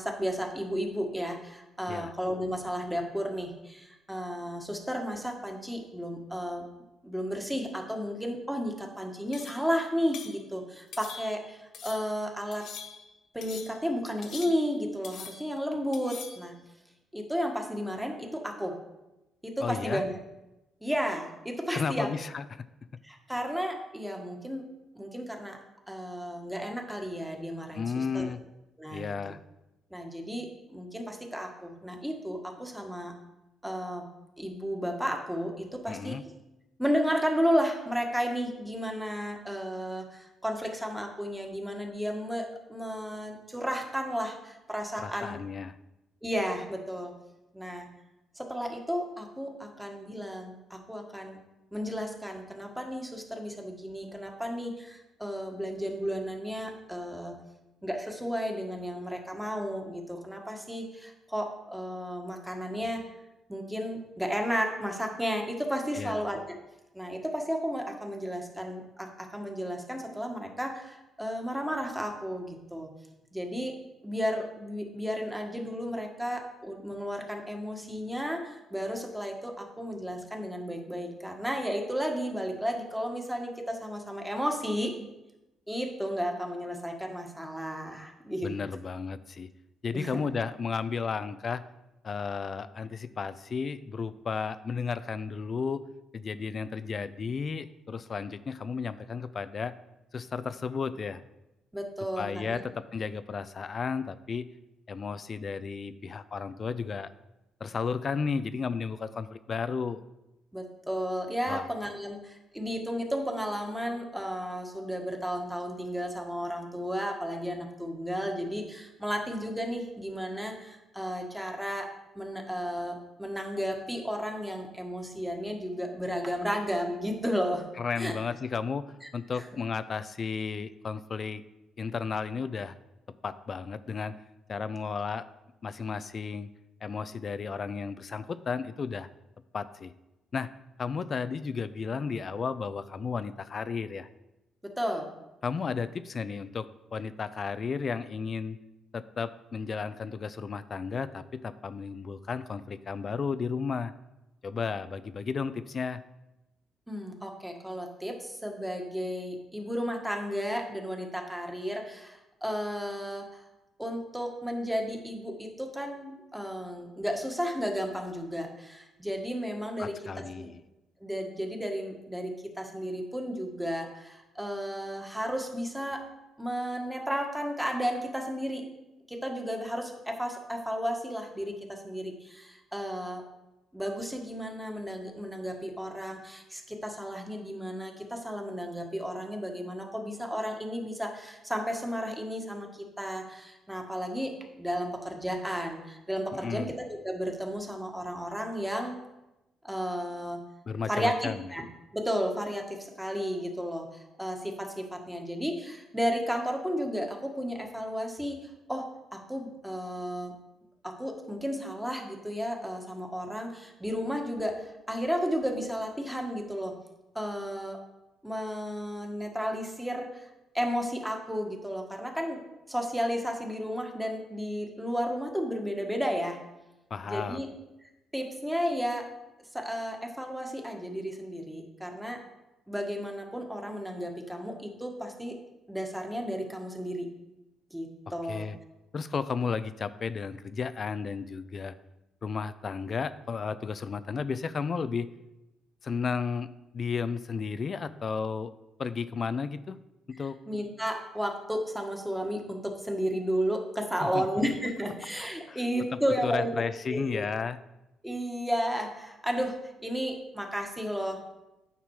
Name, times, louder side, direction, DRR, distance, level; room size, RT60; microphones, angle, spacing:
voice 1, 0.0-6.6 7.0-12.6 13.3-16.5 17.1-18.8 19.4-20.1 20.8-22.1 23.0-24.6 24.9-25.6 25.9-28.3 28.8-29.1 29.9-33.1 33.6-34.0 34.4-36.2 36.8-45.4 46.2-47.1 47.5-47.9 48.3-51.4 51.7-57.3 57.8-63.0 63.5-66.4 66.9-72.9 73.3-73.8 74.0-84.9 85.7-88.5 89.9-90.1 101.7-102.7 110.5-121.9 122.1-127.6 128.0-128.2 129.0-129.1 129.3-129.4 144.6-145.1 156.9-163.4 163.8-170.5 171.0-176.0 176.4-178.7 179.1-183.2 183.7-198.9 199.6-200.4 200.9-201.6 201.9-208.4 208.7-210.3 210.8-216.7 217.1-217.8 218.2-220.1 220.5-222.4 222.7-226.4 227.0-227.5 227.8-229.1 229.5-232.2 232.7-235.4 235.7-237.1 237.7-238.5 250.5-256.6 256.9-257.3 258.0-261.2, equal, 5° right, 2 dB, 1.6 m, -33 dB
sound 1, 9.3-9.7 10.1-10.4 10.9-11.4 11.7-12.1 12.5-13.1 13.4-13.8 14.2-14.8 15.0-15.6 15.9-16.5, left 6 dB, 75° left, 1.0 m, -44 dB
voice 2, 19.6-20.0 21.7-22.7 27.7-28.4 28.9-29.4 35.9-36.2 45.0-45.8 66.0-66.2 88.4-89.5 89.8-91.6 92.0-95.8 96.1-99.7 100.1-101.2 102.2-104.5 104.9-107.1 107.6-110.0 111.5-111.7 127.8-128.8 129.1-131.4 131.8-132.8 133.2-134.1 134.5-135.3 135.6-136.5 136.8-139.1 139.5-139.9 140.3-140.5 140.8-144.1 145.4-148.6 148.9-153.9 154.4-156.0 169.8-170.6 196.3-196.7 200.7-201.5 226.9-227.4 238.3-238.6 238.9-241.7 242.2-245.1 245.8-248.5 248.8-249.8 250.1-250.4 254.0-254.3 255.5-255.6 255.9-257.6, left 5 dB, 45° left, 14 dB, 0.5 m, -33 dB
9.4 x 5.8 x 4.8 m, 0.97 s
cardioid pair, 90°, 0 cm